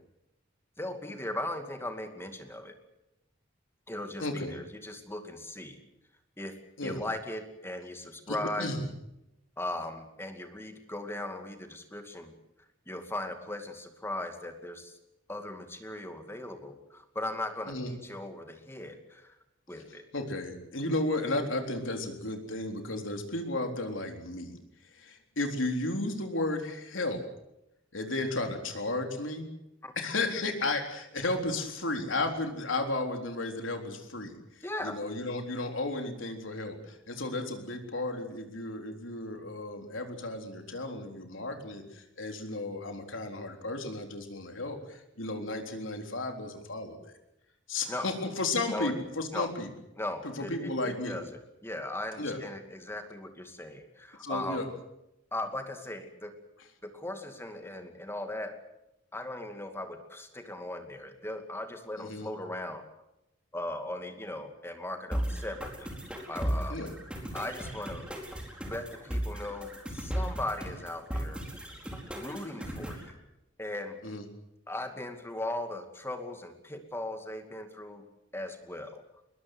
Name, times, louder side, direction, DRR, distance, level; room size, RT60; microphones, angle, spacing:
voice 1, 0.8-2.8 3.9-5.8 6.4-6.5 6.8-8.7 9.6-12.3 12.9-14.9 15.3-19.4 19.7-20.0 29.8-29.9 34.6-35.0 47.9-48.1 48.7-48.9 49.3-49.5 50.0-51.2 51.6-54.7 55.3-56.3 56.8-58.6 59.1-62.8 63.5-65.9 66.3-66.8 67.3-68.1 68.6-71.4 72.1-73.2 73.6-74.0 74.7-78.0 78.3-79.0, left 1 dB, 15° left, 6 dB, 2.4 m, -38 dB
voice 2, 4.2-4.6 6.8-7.0 8.3-8.8 17.7-17.9 20.1-24.5 24.8-27.2 27.9-29.5 30.0-47.1 47.7-49.7 50.2-51.2 52.2-52.4 54.2-54.6 62.0-62.3 66.7-66.9 74.0-74.2, left 2 dB, 85° left, 4 dB, 3.9 m, -34 dB
sound 1, 65.1-73.1, right 1 dB, 5° right, 4.5 m, -36 dB
21.5 x 21.5 x 8.0 m, 0.86 s
head